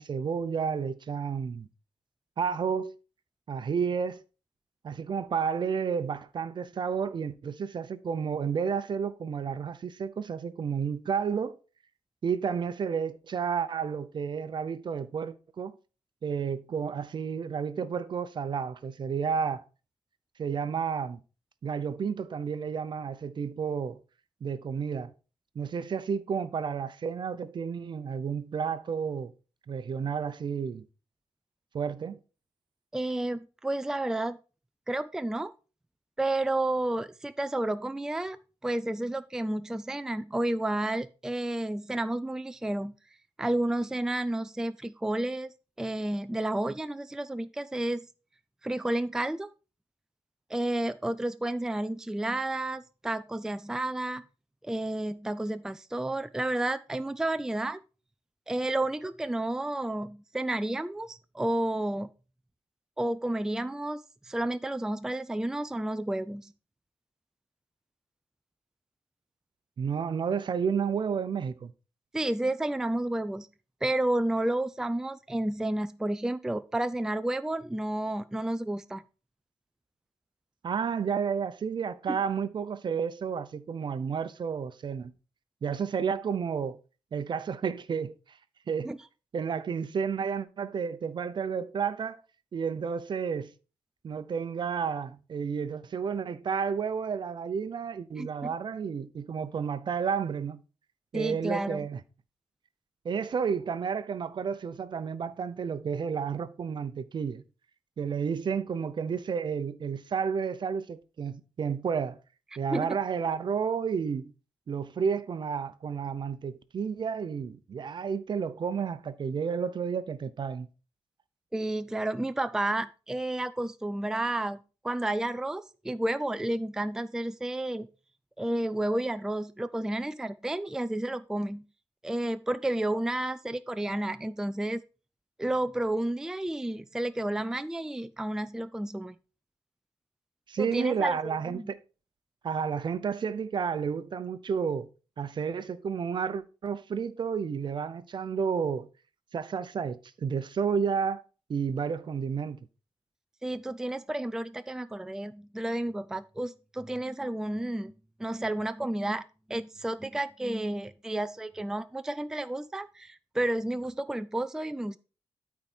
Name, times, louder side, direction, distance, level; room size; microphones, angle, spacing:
voice 1, 0.0-1.7 2.4-3.0 3.5-4.2 4.8-11.6 12.2-15.7 16.2-19.6 20.4-21.2 21.6-24.0 24.4-25.1 25.5-29.3 29.7-30.8 31.7-32.2 69.8-71.7 80.6-85.1 85.6-86.8 87.1-88.4 88.7-88.9 89.3-92.2 92.5-93.5 94.0-100.6 101.1-102.0 103.0-107.4 108.0-112.2 112.6-114.3 114.7-120.7 140.5-141.8 142.4-144.9 145.2-148.9 149.3-151.2 151.5-152.6, right 6 dB, 50° right, 0.8 m, -31 dB
voice 2, 32.9-34.4 34.9-35.5 36.2-38.4 38.6-42.9 43.4-48.1 48.6-49.5 50.5-54.2 54.6-57.8 58.5-62.1 63.0-66.5 72.1-73.5 73.8-79.0 82.1-82.2 88.8-89.0 98.2-98.5 101.1-101.9 112.5-113.0 121.5-127.9 128.4-131.6 132.0-134.8 135.4-139.2 140.6-141.7 153.4-157.9 158.2-159.2 159.5-165.0, right 1 dB, 5° right, 0.4 m, -31 dB
12.5 x 4.8 x 4.4 m
wide cardioid pair, 120°, 10 cm